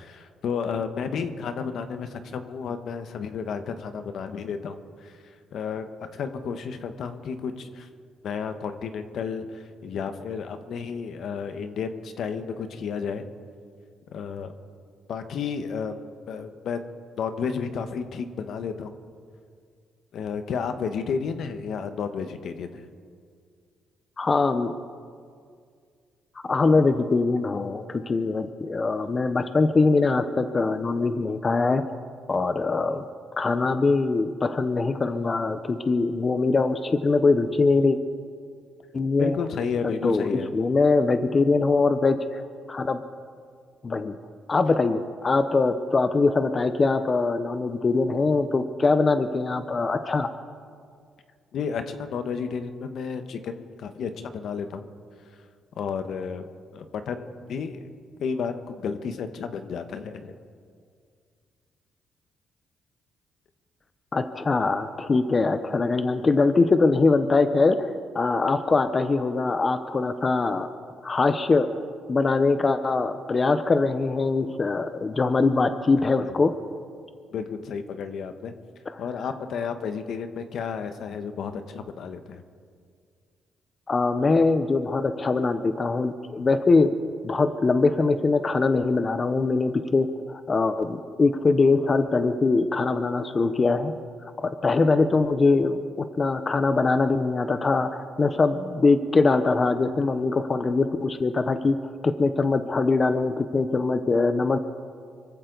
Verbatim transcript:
तो अ, मैं भी खाना बनाने में सक्षम हूँ और मैं सभी प्रकार का खाना बना भी लेता हूँ। अ, अक्सर मैं कोशिश करता हूँ कि कुछ नया कॉन्टिनेंटल या फिर अपने ही इंडियन स्टाइल में कुछ किया जाए। अ, बाकी अ, अ, मैं नॉनवेज भी काफ़ी ठीक बना लेता हूँ। अ, क्या आप वेजिटेरियन हैं या नॉन वेजिटेरियन हैं? हाँ। हाँ, मैं वेजिटेरियन हूँ क्योंकि वेज- अ, मैं बचपन से ही मैंने आज तक नॉन वेज नहीं खाया है। और अ, खाना भी पसंद नहीं करूँगा क्योंकि वो मेरा उस क्षेत्र में कोई रुचि नहीं रही बिल्कुल सही है, है। बिल्कुल तो सही है। इसलिए मैं वेजिटेरियन हूँ और वेज खाना वही। आप बताइए। आप अ, तो आपने जैसा बताया कि आप नॉन वेजिटेरियन हैं तो क्या बना लेते हैं आप अ, अच्छा। जी, अच्छा नॉन वेजिटेरियन में मैं चिकन काफ़ी अच्छा बना लेता हूँ। और अ, मटन भी कई बार को गलती से अच्छा बन जाता है। अच्छा, ठीक है। अच्छा लगा जान के, गलती से तो नहीं बनता है। खैर, आ, आपको आता ही होगा। आप थोड़ा सा हास्य बनाने का प्रयास कर रहे हैं इस आ, जो हमारी बातचीत है उसको। बिल्कुल सही पकड़ लिया आपने। और आप बताएं, आप वेजिटेरियन में क्या ऐसा है जो बहुत अच्छा बना लेते हैं? आ, मैं जो बहुत अच्छा बना लेता हूँ, वैसे बहुत लंबे समय से मैं खाना नहीं बना रहा हूँ। मैंने पिछले आ, एक से डेढ़ साल पहले से खाना बनाना शुरू किया है। और पहले पहले तो मुझे उतना खाना बनाना भी नहीं आता था। मैं सब देख के डालता था, जैसे मम्मी को फोन करके पूछ लेता था कि कितने चम्मच हल्दी डालूं, कितने चम्मच अ, नमक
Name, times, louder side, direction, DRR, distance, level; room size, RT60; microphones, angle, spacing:
voice 1, 0.0-5.2 5.5-7.9 8.2-13.3 14.1-14.5 15.1-16.0 16.3-16.9 17.2-18.9 20.1-22.9 39.2-40.5 51.5-54.9 55.8-56.5 56.7-57.9 58.2-60.3 76.2-76.3 77.3-78.5 79.0-82.4, left 6 dB, 70° left, 8 dB, 1.2 m, -32 dB
voice 2, 24.2-24.7 26.5-31.8 32.3-33.0 33.4-38.0 38.9-39.4 39.8-42.4 42.7-43.0 43.8-44.2 44.5-50.3 64.1-70.7 71.0-71.7 72.1-76.5 78.9-79.0 83.9-86.9 87.2-93.9 94.4-101.8 102.0-104.6, left 3 dB, 35° left, 10 dB, 0.8 m, -22 dB
24.5 x 15.0 x 4.0 m, 2.2 s
cardioid pair, 90°, 0 cm